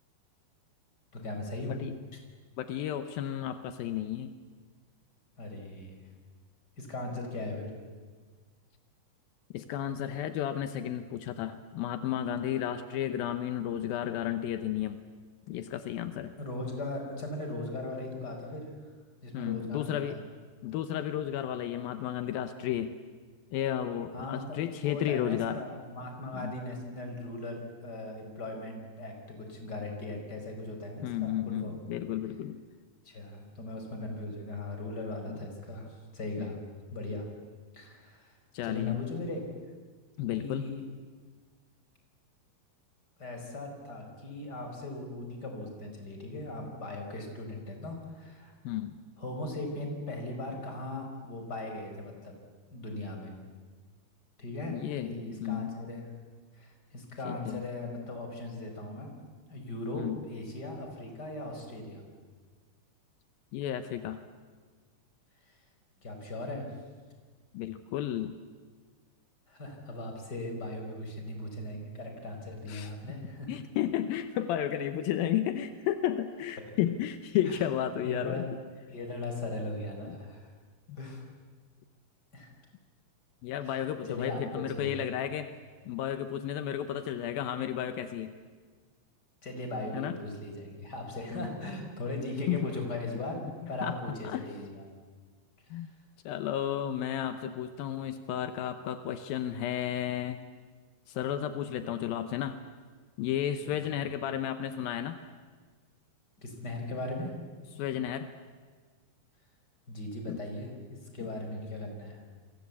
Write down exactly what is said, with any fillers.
तो क्या मैं सही बट हूँ? बट ये ऑप्शन आपका सही नहीं है। अरे, इसका आंसर क्या है फिर? इसका आंसर है जो आपने सेकंड पूछा था, महात्मा गांधी राष्ट्रीय ग्रामीण रोजगार गारंटी अधिनियम। ये इसका सही आंसर है। रोजगार? अच्छा, मैंने रोजगार वाला ही तो कहा था फिर, जिसमें हम्म रोजगार दूसरा भी, मिलता है। दूसरा भी रोजगार वाला ही है, महात्मा गांधी राष्ट्रीय, ये वो हाँ, राष्ट्रीय वो वो तो क्षेत्रीय है ना इसका, रोजगार। Mahatma Gandhi national rural employment act, कुछ गारंटी एक्ट ऐसा ही कुछ होता है ना हम्म इसका हम्म फुल फॉर्म। हम्म, बिल्कुल बिल्कुल। अच्छा, तो मैं उसमें कंफ्यूज हो गया। हाँ, रूरल वाला था इसका। सही कहा, बढ़िया। चलिए चलिए, मैं पूछूं फिर एक बिल्कुल। कि ऐसा था कि आपसे उ- उन्हीं का पूछते हैं। चलिए ठीक है, आप बायो के स्टूडेंट हैं तो हम्म होमोसेपियन पहली बार कहाँ वो पाए गए थे, मतलब दुनिया में? ठीक है, ये कि इसका हम्म आंसर है, इसका ठीक है। आंसर है, मतलब ऑप्शंस देता हूँ मैं। यूरोप, हम्म एशिया, अफ्रीका या ऑस्ट्रेलिया? ये अफ्रीका। क्या आप श्योर है? बिल्कुल। अब आपसे बायो के क्वेश्चन नहीं पूछे जाएंगे, करेक्ट आंसर दिया है आपने। बायो के नहीं पूछे जाएंगे। ये क्या बात हुई ये यार थोड़ा, भाई। ये थोड़ा सरल हो गया था। यार बायो के पूछो चलिए, भाई, फिर आप तो मेरे को ये पूछिए। लग रहा है कि बायो के पूछने से मेरे को पता चल जाएगा हाँ मेरी बायो कैसी है। चलिए, बायो है के ना। भी पूछ ली जाएंगे आपसे। थोड़े जीके के पूछूंगा इस बार, पर आप पूछिए चलिए इस बार। चलो मैं आपसे पूछता हूँ, इस बार का आपका क्वेश्चन है, सरल सा पूछ लेता हूँ चलो आपसे ना। ये स्वेज नहर के बारे में आपने सुना है ना। किस नहर के बारे में? स्वेज नहर। जी जी, बताइए, इसके बारे में क्या करना है?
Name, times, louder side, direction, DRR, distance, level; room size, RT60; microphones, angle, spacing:
voice 1, 1.1-1.8 5.4-6.0 6.8-7.7 16.4-18.7 19.2-20.2 24.1-31.8 33.1-36.6 36.9-37.3 37.7-38.3 38.6-39.4 40.3-40.9 43.2-48.5 49.2-52.3 52.7-53.4 54.4-56.1 56.5-59.1 59.5-62.0 66.0-66.7 69.5-73.5 77.4-77.7 78.0-78.4 78.9-80.5 81.0-81.2 82.3-82.5 83.6-83.8 84.1-84.9 89.4-93.4 93.7-94.9 103.6-104.0 106.4-107.3 109.9-112.2, left 2 dB, 25° left, 3 dB, 5.2 m, -38 dB
voice 2, 2.6-4.3 9.5-15.0 15.5-16.3 19.3-20.2 20.6-23.0 23.5-25.6 26.3-26.6 31.0-32.6 35.3-35.4 36.4-36.5 38.5-39.0 40.2-40.6 48.6-49.0 54.7-55.7 57.2-57.6 59.9-60.2 63.5-64.2 67.5-68.4 72.7-72.9 73.5-78.5 80.9-81.0 83.4-85.5 85.9-88.3 89.9-90.1 91.3-91.5 92.5-92.7 93.8-94.0 94.2-94.5 95.7-95.9 96.2-100.4 101.1-102.6 103.2-105.2 107.7-108.3 110.3-110.4 111.2-111.3, left 11 dB, 80° left, 9 dB, 2.8 m, -33 dB
30.0 x 23.5 x 8.4 m, 1.5 s
omnidirectional pair, 4.2 m